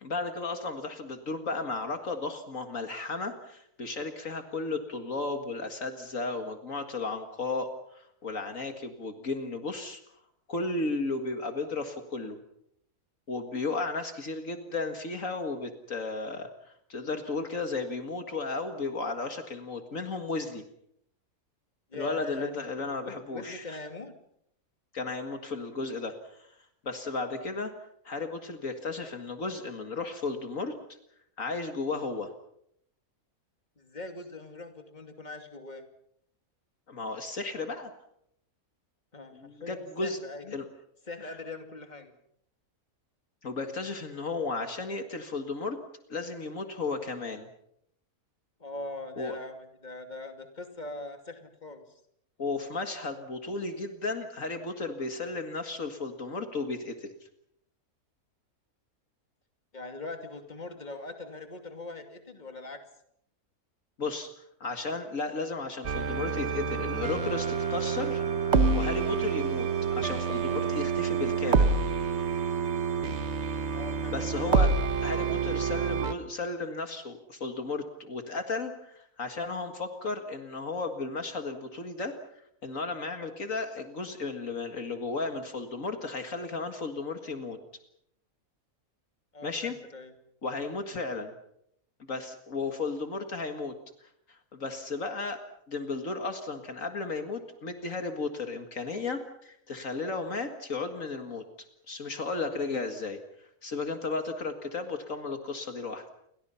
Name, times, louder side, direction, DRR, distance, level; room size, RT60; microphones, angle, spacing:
voice 1, 0.0-10.0 10.5-12.4 13.3-20.6 21.9-23.8 24.9-26.5 26.8-27.7 28.0-30.8 31.4-32.3 36.9-37.9 39.3-40.2 40.5-40.7 43.4-45.8 46.1-47.5 49.2-49.4 52.4-57.1 64.0-64.3 64.6-68.2 68.7-71.7 74.1-74.7 75.0-82.1 82.6-87.6 89.4-89.8 90.4-91.4 92.1-93.7 94.3-101.4 101.9-106.0, left 3 dB, 60° left, 6 dB, 2.3 m, -34 dB
voice 2, 21.9-24.1 33.8-35.8 39.1-40.6 41.1-42.1 48.6-51.8 59.7-62.8 73.7-74.6 89.3-90.1, left 2 dB, 30° left, 5 dB, 2.7 m, -42 dB
sound 1, 65.8-76.1, right 5 dB, 50° right, 1.4 m, -27 dB
29.5 x 23.5 x 5.7 m, 0.74 s
omnidirectional pair, 1.5 m